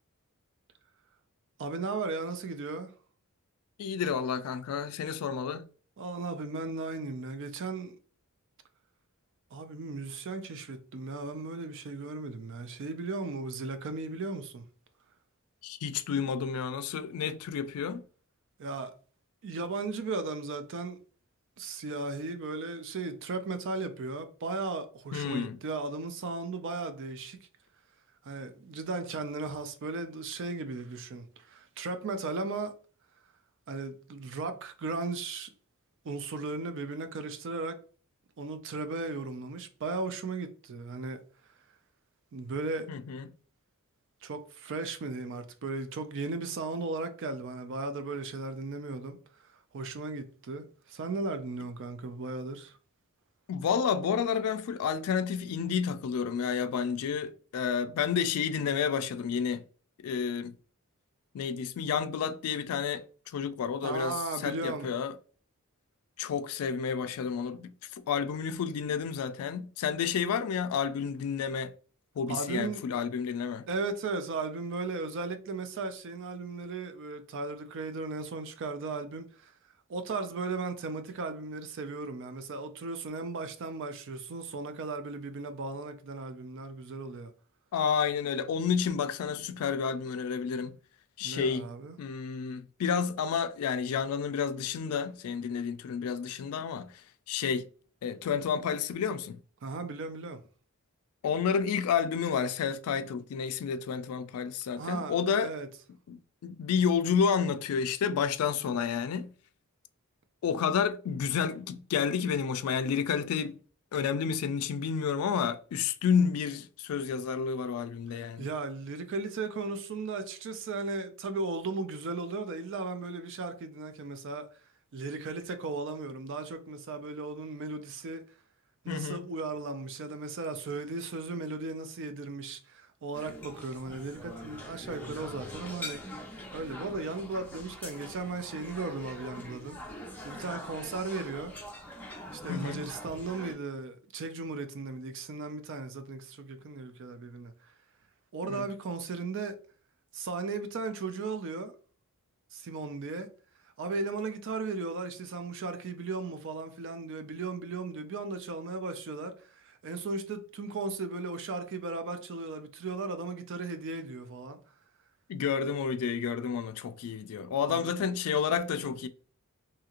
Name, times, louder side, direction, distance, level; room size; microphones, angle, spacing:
voice 1, 1.6-2.9 6.0-8.0 9.5-14.6 18.6-18.9 19.4-21.0 21.6-27.4 28.2-32.8 33.7-35.5 36.0-37.8 38.4-41.2 42.3-42.9 44.2-49.2 49.5-52.8 63.8-64.9 72.3-72.8 73.7-79.5 79.9-87.3 91.2-92.0 99.6-100.4 104.8-105.1 105.4-105.7 118.1-124.5 124.9-128.2 128.8-136.3 136.5-141.5 142.3-147.7 148.3-149.6 150.1-151.7 152.5-153.3 153.8-164.6 167.6-167.9, right 3 dB, 55° right, 0.4 m, -36 dB
voice 2, 3.8-5.7 15.6-18.0 25.1-25.6 42.9-43.3 53.5-59.6 60.0-60.5 61.3-63.0 63.3-65.2 66.2-71.7 72.2-73.7 87.7-90.8 91.2-91.7 92.0-96.9 97.3-97.7 98.0-99.4 101.2-105.5 106.1-109.3 110.4-113.6 113.9-118.5 128.9-129.2 142.5-142.8 148.4-148.7 165.3-169.1, left 6 dB, 70° left, 0.3 m, -30 dB
sound 1, 133.1-143.5, left 1 dB, 10° left, 0.5 m, -44 dB
2.9 x 2.8 x 2.4 m
head